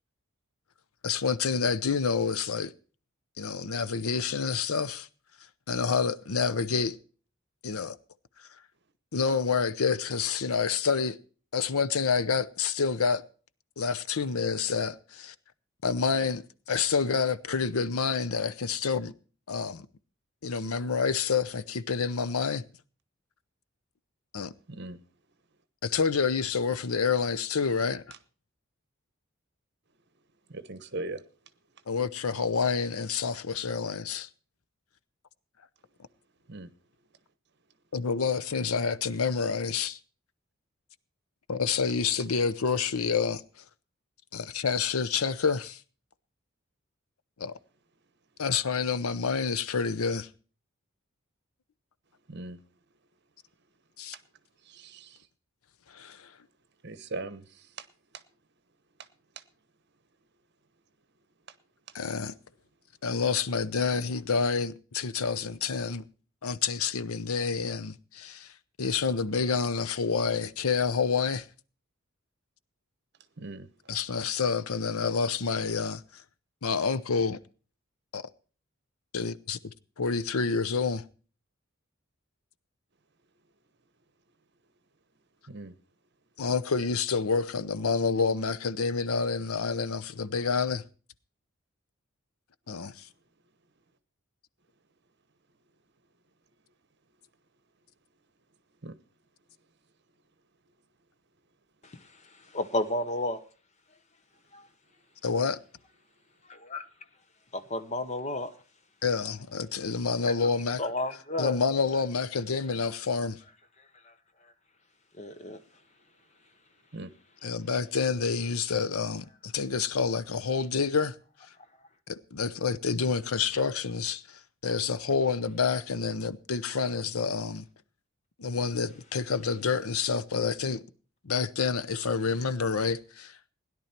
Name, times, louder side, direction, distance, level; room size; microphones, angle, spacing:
voice 1, 1.0-2.7 3.4-5.1 5.7-7.0 7.6-8.0 9.1-11.2 11.5-13.2 13.8-15.3 15.8-19.1 19.5-19.9 20.4-22.6 24.3-24.5 25.8-28.0 31.9-34.3 37.9-40.0 41.5-43.4 44.3-45.8 47.4-47.5 48.4-50.3 54.0-54.2 55.9-56.3 61.9-62.3 63.0-66.0 66.4-68.5 68.8-71.5 73.9-76.2 76.6-77.4 78.1-78.2 79.1-81.0 86.4-90.8 92.7-93.1 105.2-105.6 109.0-110.8 111.4-113.4 117.4-121.2 122.1-127.7 128.4-130.8 131.2-133.4, left 5 dB, 90° left, 0.7 m, -28 dB
voice 2, 24.7-25.0 30.5-31.2 36.5-36.7 52.3-52.6 54.7-55.2 56.8-57.5 73.4-73.7 85.5-85.7 98.8-99.0 116.9-117.1, right 2 dB, 50° right, 1.1 m, -39 dB
voice 3, 101.8-103.4 104.5-104.7 106.5-106.9 107.5-108.5 110.8-111.6 114.0-114.1 115.2-115.6, left 1 dB, 35° left, 1.0 m, -32 dB
17.0 x 10.5 x 4.4 m
head